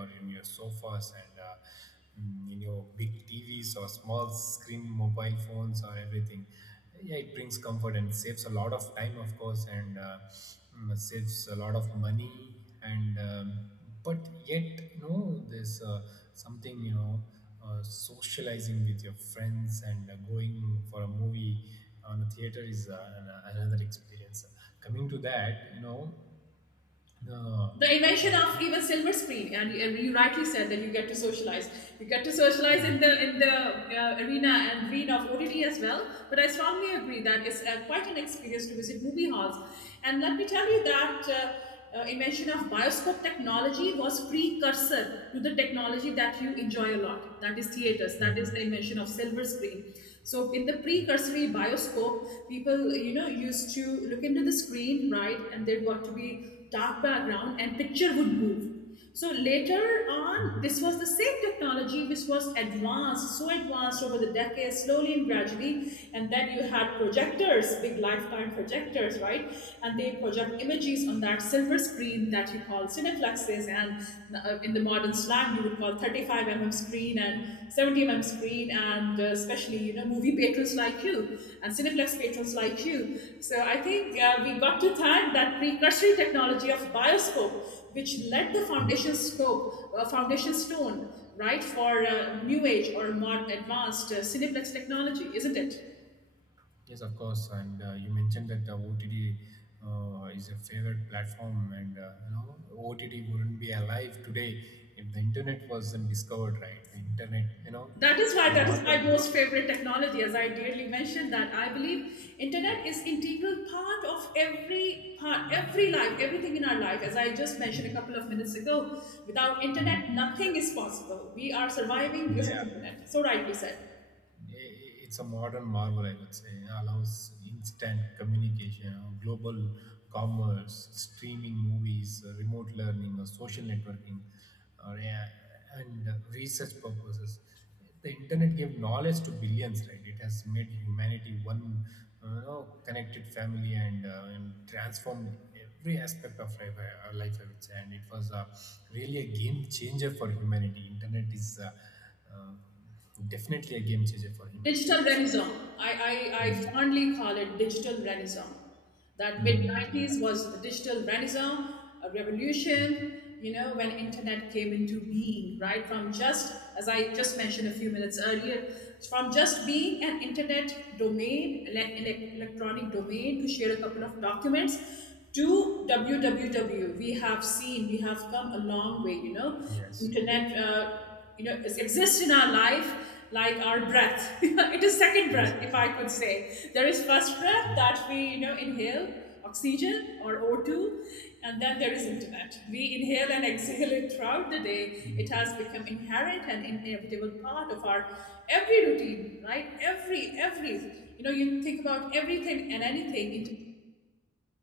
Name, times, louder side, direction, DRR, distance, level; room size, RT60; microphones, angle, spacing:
voice 1, 0.0-17.2 17.6-26.1 27.2-27.8 28.2-28.3 32.8-33.0 48.2-48.6 51.0-51.1 60.4-60.6 88.8-88.9 91.0-91.1 96.9-108.0 108.4-109.1 111.3-111.4 112.7-112.8 115.0-115.1 115.4-116.4 117.0-117.2 117.7-118.0 119.7-120.6 122.0-122.7 124.4-137.4 137.8-155.0 156.4-156.7 159.4-160.2 162.7-162.9 165.1-165.2 179.6-180.1 185.3-185.5 187.6-187.9 195.0-195.4, right 1 dB, 20° right, 9 dB, 1.1 m, -36 dB
voice 2, 27.7-41.6 41.9-56.4 56.7-58.6 59.2-91.0 91.3-95.7 108.0-123.8 154.6-158.6 159.2-161.7 162.0-163.1 163.4-175.1 175.3-181.0 181.4-189.1 189.4-198.1 198.5-200.8 201.2-203.5, left 2 dB, 45° left, 3 dB, 2.2 m, -29 dB
26.5 x 25.0 x 6.6 m, 1.3 s
head